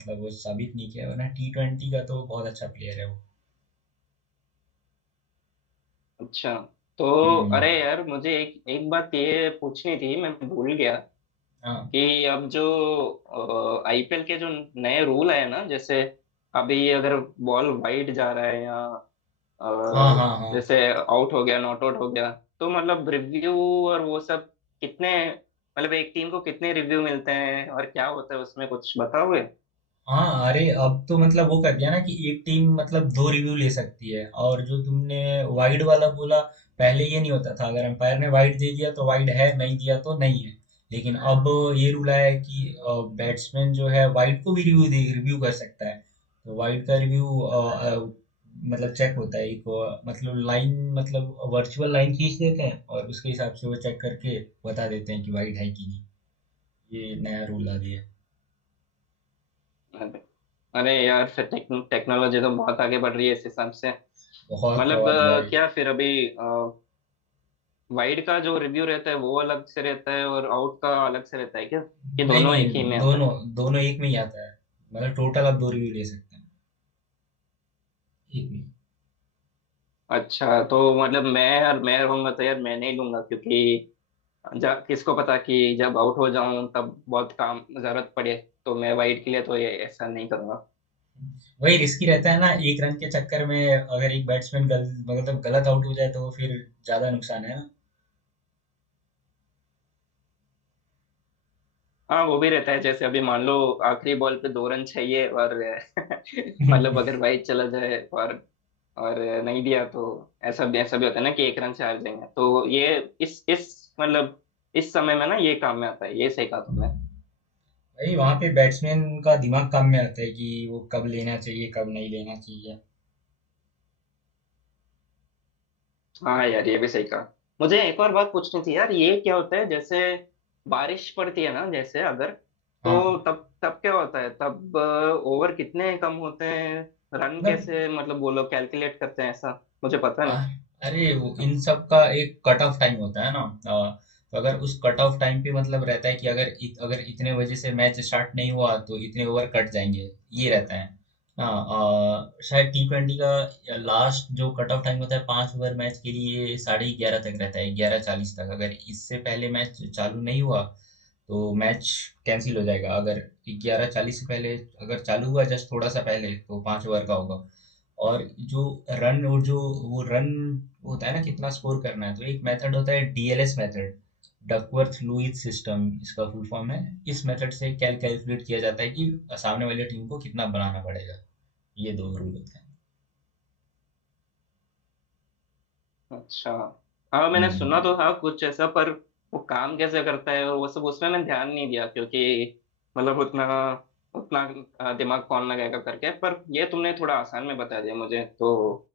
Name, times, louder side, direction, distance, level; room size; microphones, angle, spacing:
voice 1, 0.0-3.1 7.2-7.6 11.6-11.9 19.9-20.6 30.1-36.5 36.8-40.5 40.9-46.0 46.4-48.1 48.5-56.0 56.9-58.0 64.5-65.5 72.1-74.5 74.9-76.4 78.3-78.7 91.2-91.3 91.6-97.7 106.6-107.0 116.7-117.0 118.0-122.7 132.8-133.1 137.4-137.7 140.2-140.5 140.8-144.0 144.3-150.9 151.4-160.7 161.3-167.5 168.0-173.9 174.4-181.2 181.8-182.5 187.3-187.7, equal, 15° right, 1.0 m, -24 dB
voice 2, 6.3-6.7 7.0-11.0 11.9-16.1 16.5-19.0 19.6-20.2 20.5-24.4 24.8-25.4 25.8-29.5 59.9-60.1 60.7-64.0 64.3-64.4 64.8-66.7 67.9-71.8 72.2-73.1 80.1-83.8 84.4-88.4 88.7-90.6 102.1-108.4 109.0-113.7 114.0-114.3 114.7-116.9 126.2-127.3 127.6-130.2 130.7-132.3 132.8-136.9 137.1-139.6 139.8-140.4 141.4-141.5 186.1-186.7 187.1-189.0 189.3-192.5 193.0-193.8 194.1-198.8, left 9 dB, 60° left, 0.5 m, -24 dB
3.4 x 2.4 x 2.7 m
hypercardioid pair, 85°, 47 cm